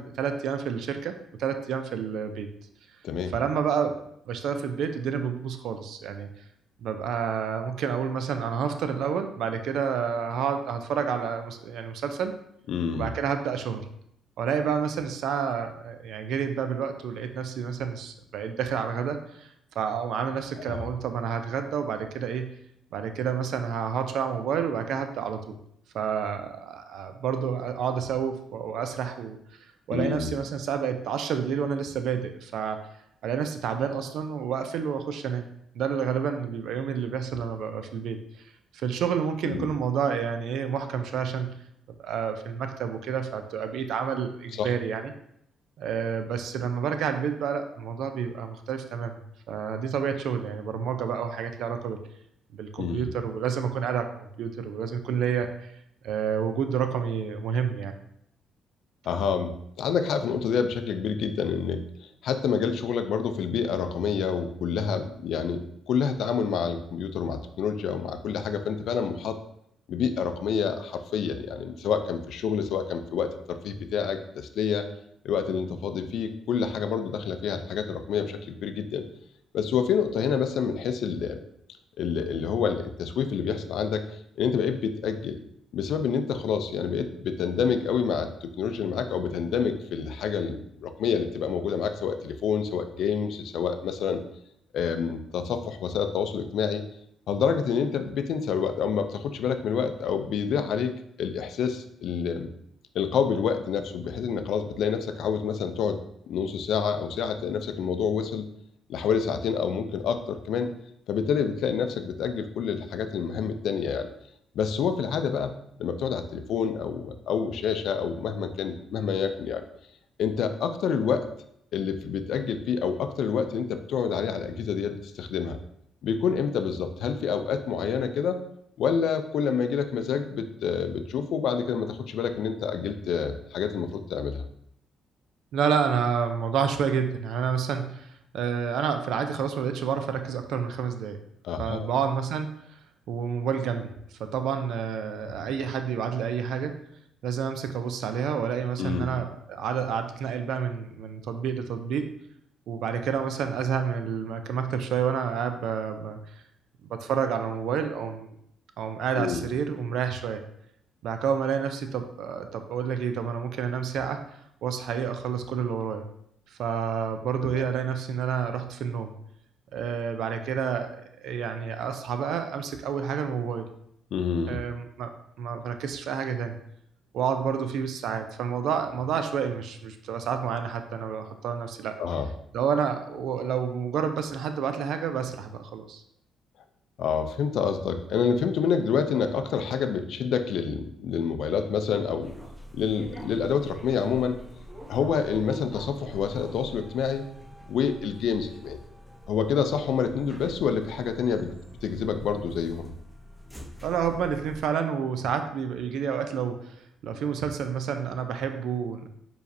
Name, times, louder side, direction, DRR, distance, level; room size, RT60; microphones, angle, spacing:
voice 1, 0.0-2.5 3.3-4.0 4.3-6.3 6.8-12.4 12.9-13.8 14.4-19.5 19.8-22.5 22.9-25.6 25.9-29.4 29.9-32.8 33.2-35.4 35.7-38.5 38.8-41.6 42.0-45.1 45.8-49.2 49.5-52.0 52.5-55.7 56.0-57.9 135.5-141.2 141.6-142.5 143.1-143.9 144.2-146.8 147.2-152.1 152.7-156.4 156.8-158.3 158.8-160.4 161.0-164.2 164.6-166.0 166.5-169.1 169.7-170.9 171.2-173.7 174.5-175.1 175.4-176.6 177.1-182.0 182.5-186.0 203.8-206.7 207.0-209.1, right 7 dB, 80° right, 8 dB, 0.4 m, -29 dB
voice 2, 12.7-13.1 20.7-20.9 29.9-30.3 39.4-39.7 44.6-44.7 52.8-53.1 59.1-69.4 69.9-74.9 75.2-79.1 79.5-81.4 82.0-84.0 84.4-85.4 85.7-94.2 94.7-96.8 97.3-100.9 101.2-102.5 102.9-106.0 106.3-108.5 108.9-110.7 111.1-114.1 114.6-115.5 115.8-119.6 120.2-121.3 121.7-125.6 126.0-128.4 128.8-134.4 141.4-141.9 148.8-149.1 159.1-159.4 167.4-167.6 174.1-174.6 182.0-182.3 187.0-192.3 192.7-194.4 194.9-197.3 197.7-198.8 199.3-201.6 201.8-202.9, left 6 dB, 75° left, 8 dB, 0.4 m, -28 dB
sound 1, 192.2-204.6, equal, ahead, 0.5 m, -45 dB
4.7 x 3.2 x 2.6 m, 0.74 s
cardioid pair, 90°, 0 cm